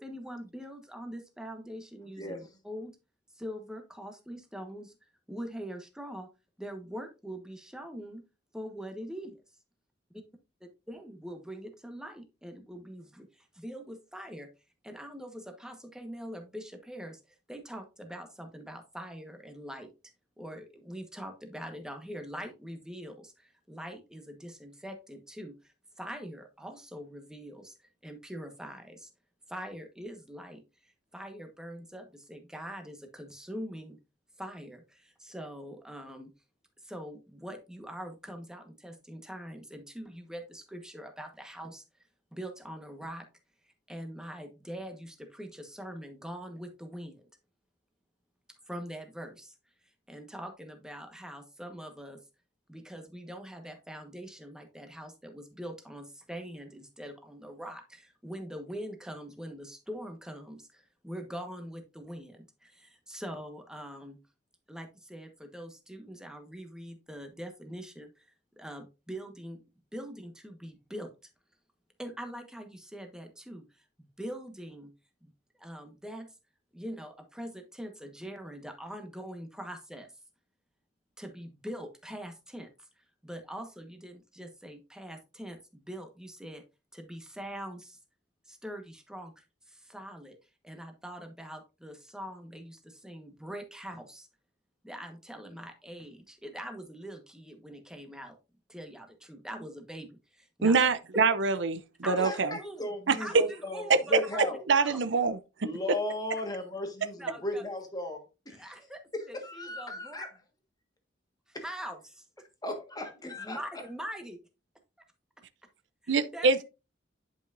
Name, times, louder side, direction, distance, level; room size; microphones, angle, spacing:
voice 1, 0.0-2.9 3.3-4.9 5.3-6.3 6.6-8.2 8.5-9.4 10.6-14.5 14.8-19.9 20.4-29.1 29.5-34.0 34.4-36.3 36.8-41.8 42.3-43.3 43.9-47.2 48.7-49.5 50.1-52.2 52.7-64.2 64.7-69.6 69.9-71.1 72.0-74.9 75.2-75.3 75.6-76.3 76.7-80.1 81.2-86.6 86.9-88.0 88.5-90.4 90.6-94.3 94.8-98.4 98.7-101.2 102.0-102.9 103.2-104.4 104.8-105.0 107.2-107.6 108.6-109.0 109.3-110.2 111.6-112.2 113.2-114.4 116.0-116.6, equal, 5° right, 1.3 m, -43 dB
voice 2, 2.2-2.5 102.2-104.6 105.6-108.8 109.1-110.3 111.5-111.6 112.6-113.8, left 2 dB, 20° left, 1.5 m, -36 dB
voice 3, 100.6-101.8 102.1-102.6 103.1-103.2 104.7-105.4 116.1-116.6, right 4 dB, 70° right, 0.6 m, -25 dB
10.0 x 5.6 x 2.6 m
head